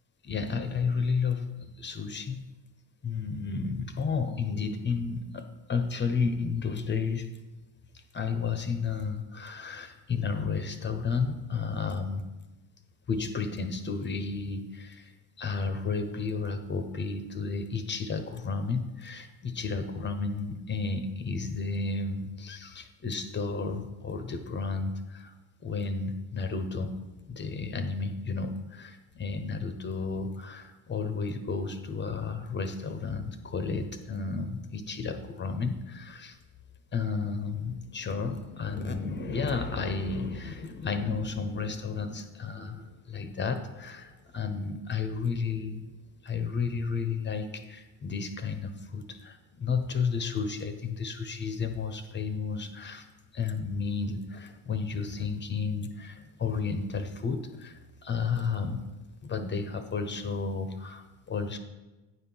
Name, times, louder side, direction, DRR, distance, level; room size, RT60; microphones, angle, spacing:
voice 1, 0.2-2.4 3.0-7.3 8.1-12.3 13.1-15.1 15.4-25.3 25.6-26.9 27.3-36.4 36.9-45.9 46.2-53.1 53.3-58.8 59.2-61.6, left 5 dB, 25° left, 8 dB, 0.9 m, -32 dB
9.4 x 3.7 x 6.0 m, 1.1 s
supercardioid pair, 80°, 40 cm